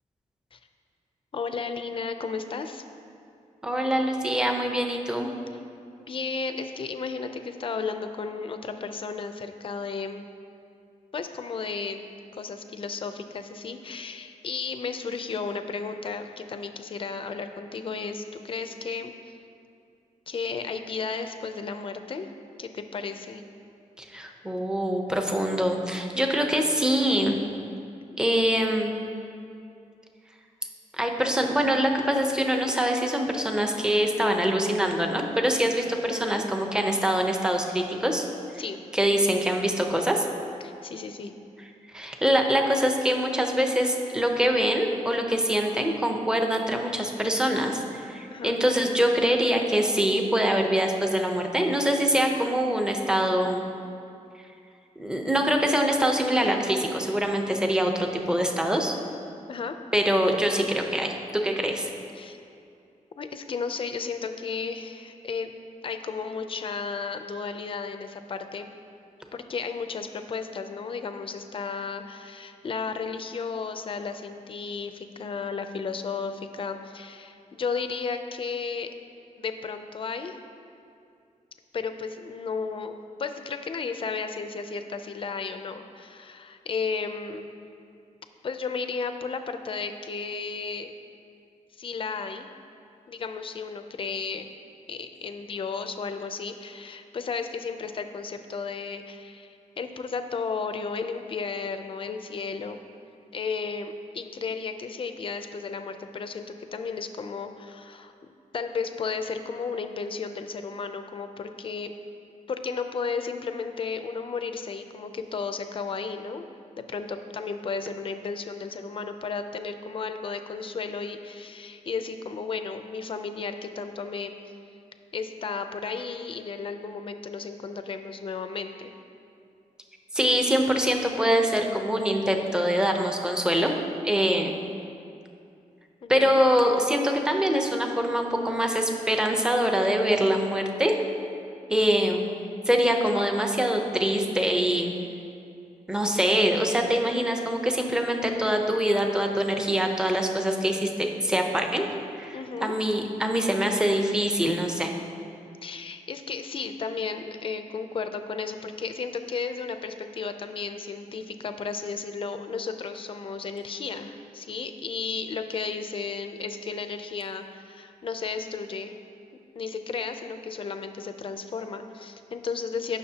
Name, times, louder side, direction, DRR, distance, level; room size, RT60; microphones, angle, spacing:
voice 1, 1.3-2.8 6.0-10.2 11.1-12.0 12.3-19.3 20.3-22.3 22.6-23.4 36.1-36.4 38.6-38.8 40.6-41.3 48.3-48.6 59.5-59.8 62.1-62.4 63.2-65.5 65.8-68.7 69.3-78.9 79.4-80.4 81.7-87.5 88.4-90.9 91.8-92.5 93.1-94.5 94.9-102.8 103.3-111.9 112.5-116.5 116.9-124.5 125.1-128.9 136.0-136.4 143.1-143.3 152.3-152.7 155.6-168.9 169.5-173.0, left 5 dB, 40° left, 8 dB, 0.5 m, -34 dB
voice 2, 3.6-5.3 24.0-27.4 28.2-28.9 31.0-38.2 38.9-40.3 41.9-53.6 55.0-58.9 59.9-61.9 130.1-133.7 134.0-134.6 136.1-141.0 141.7-142.2 142.7-144.9 145.9-151.9 152.2-154.9, equal, 5° right, 3 dB, 0.7 m, -24 dB
16.0 x 6.1 x 2.8 m, 2.5 s
wide cardioid pair, 165°, 13 cm